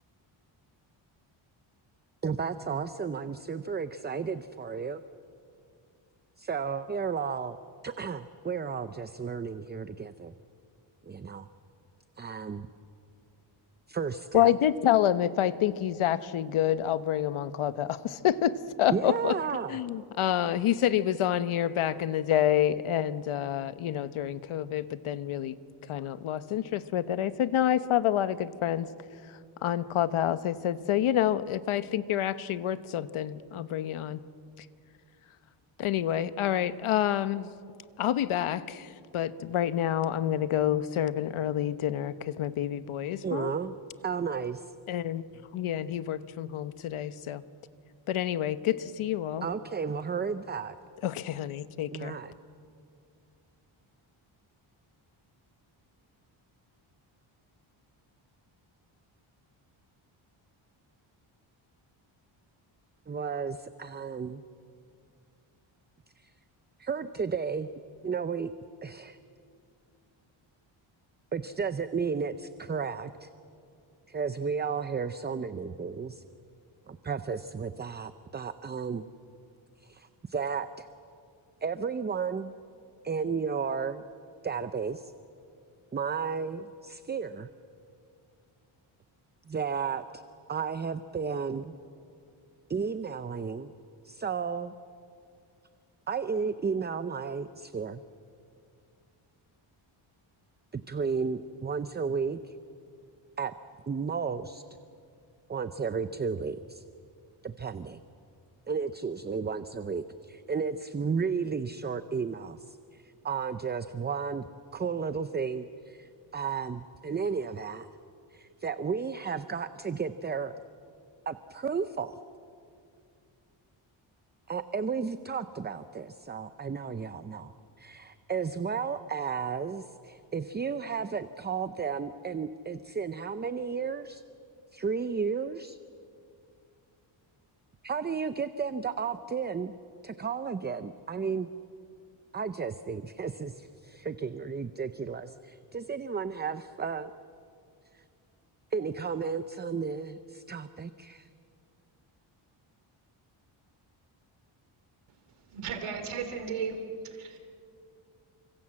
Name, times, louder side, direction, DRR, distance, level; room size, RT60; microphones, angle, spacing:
voice 1, 2.2-5.0 6.4-7.6 7.8-10.3 11.0-11.5 12.2-12.7 13.9-14.5 18.9-19.8 43.2-44.7 49.4-50.7 51.9-52.3 63.1-64.4 66.2-66.3 66.8-67.7 68.0-68.5 68.8-69.2 71.3-73.3 74.1-76.2 76.9-79.1 79.8-80.9 81.6-82.5 83.0-84.0 84.4-85.1 85.9-87.5 89.5-90.2 90.5-91.7 92.7-93.7 94.0-94.7 96.1-98.0 100.7-102.5 103.4-103.5 103.9-104.6 105.5-106.8 107.4-108.0 108.7-114.5 114.7-117.9 118.3-120.5 121.3-122.2 124.5-134.2 134.7-135.8 137.8-139.7 140.0-141.5 142.3-147.1 147.9-148.0 148.7-151.3, right 6 dB, 20° right, 11 dB, 0.6 m, -33 dB
voice 2, 14.3-19.3 19.7-25.6 25.9-28.9 29.6-34.2 35.8-37.5 38.0-43.5 44.9-45.2 45.5-47.4 48.1-49.5 51.0-52.2, left 11 dB, 75° left, 13 dB, 1.0 m, -28 dB
voice 3, 155.5-156.8 157.1-157.4, right 6 dB, 85° right, 6 dB, 3.0 m, -35 dB
30.0 x 25.5 x 7.6 m, 2.4 s
wide cardioid pair, 140°, 49 cm